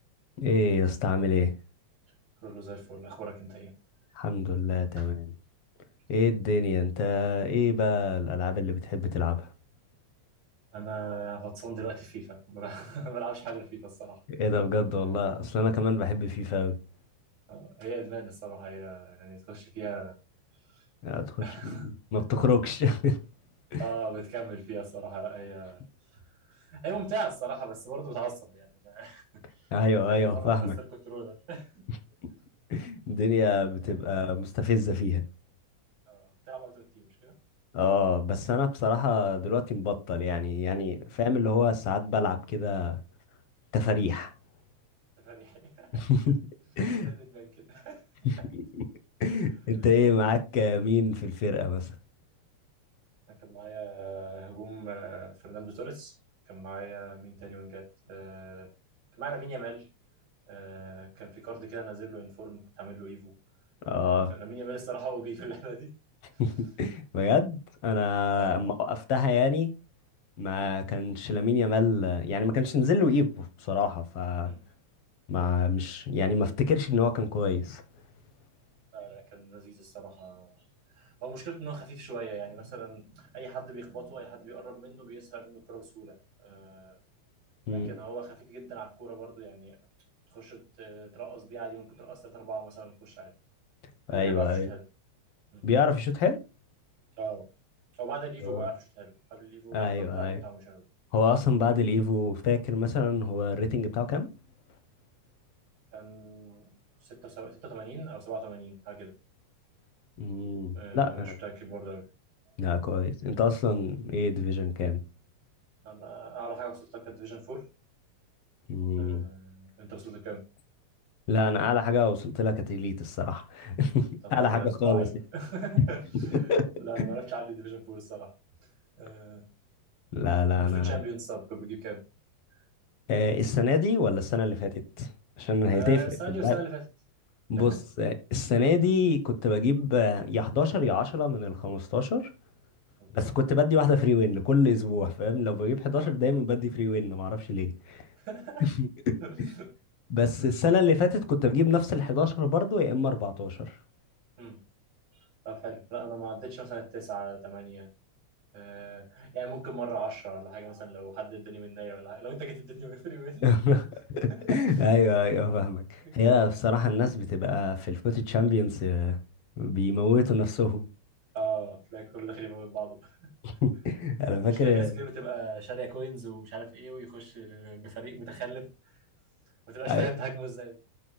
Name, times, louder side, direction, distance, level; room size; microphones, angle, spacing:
voice 1, 0.4-1.5 4.1-5.3 6.1-9.5 14.4-16.7 21.0-23.2 23.7-23.8 29.7-30.7 32.7-35.2 37.7-43.0 43.7-44.3 45.9-46.4 46.8-47.1 48.2-48.8 49.2-51.9 63.9-64.3 66.4-69.7 70.4-74.5 75.3-77.8 87.7-87.9 94.1-94.7 95.6-96.4 98.4-98.7 99.7-100.4 101.1-104.3 110.2-111.4 112.6-115.0 118.7-119.2 121.3-125.1 125.8-125.9 126.3-126.6 127.0-127.1 130.1-131.0 133.1-134.7 135.0-135.1 135.4-136.0 136.4-136.6 137.5-142.3 143.1-148.0 148.6-149.5 150.1-153.6 163.4-163.9 164.1-169.2 169.6-170.8 173.4-174.9 179.9-180.1, left 5 dB, 65° left, 1.7 m, -26 dB
voice 2, 2.4-3.7 5.0-5.1 10.7-14.2 15.0-15.1 17.5-20.1 20.7-20.9 21.4-21.9 23.8-25.8 26.1-26.2 26.5-29.2 29.7-31.8 33.8-33.9 36.1-37.4 45.2-46.3 46.8-48.0 48.4-48.5 49.3-50.3 53.3-56.2 56.5-58.7 59.1-59.9 60.5-63.3 64.0-65.9 66.3-66.5 68.4-68.7 74.4-74.6 78.9-80.5 81.0-87.0 87.7-89.8 90.3-93.3 94.1-94.8 95.5-95.7 97.2-97.5 97.9-100.8 101.4-101.5 105.9-106.7 107.0-109.2 110.7-112.1 115.8-117.7 119.0-120.4 124.2-128.3 129.0-129.5 130.6-132.0 132.5-132.6 135.6-136.8 137.6-137.8 143.0-143.3 145.9-146.1 148.2-148.7 149.2-149.7 154.4-154.6 155.2-157.9 158.5-163.5 164.3-165.0 166.0-166.6 171.3-173.3 174.4-179.0 179.7-180.8, right 4 dB, 80° right, 4.0 m, -39 dB
14.0 x 6.0 x 2.2 m
omnidirectional pair, 3.3 m